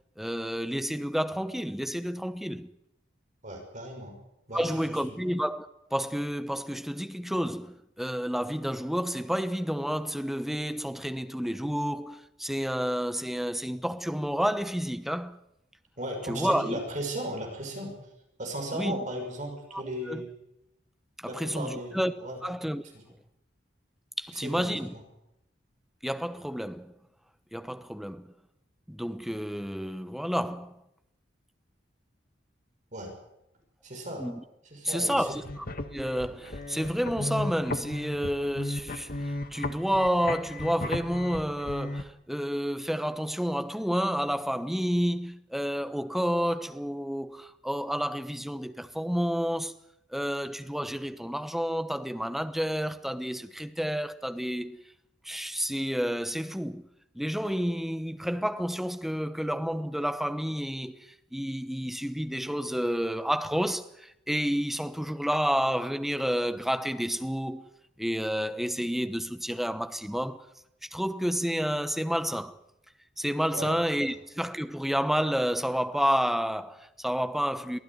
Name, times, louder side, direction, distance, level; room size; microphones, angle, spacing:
voice 1, 0.2-2.7 4.5-15.4 16.3-16.8 18.7-19.0 19.7-20.2 21.2-22.1 22.4-22.8 24.2-24.9 26.0-26.9 27.5-28.3 28.9-30.8 34.2-34.4 34.8-35.6 35.9-49.8 50.1-54.8 55.2-56.9 57.1-67.7 68.0-70.5 70.9-72.6 73.2-77.8, equal, ahead, 0.9 m, -30 dB
voice 2, 3.4-4.1 4.5-5.2 16.0-17.9 18.4-20.3 21.2-22.4 22.9-23.0 24.3-24.7 32.9-33.1 33.8-34.3 34.7-35.4 73.5-73.7 74.1-74.2, right 1 dB, 40° right, 5.9 m, -36 dB
sound 1, 35.3-42.0, left 2 dB, 50° left, 1.4 m, -35 dB
23.5 x 15.5 x 9.5 m
head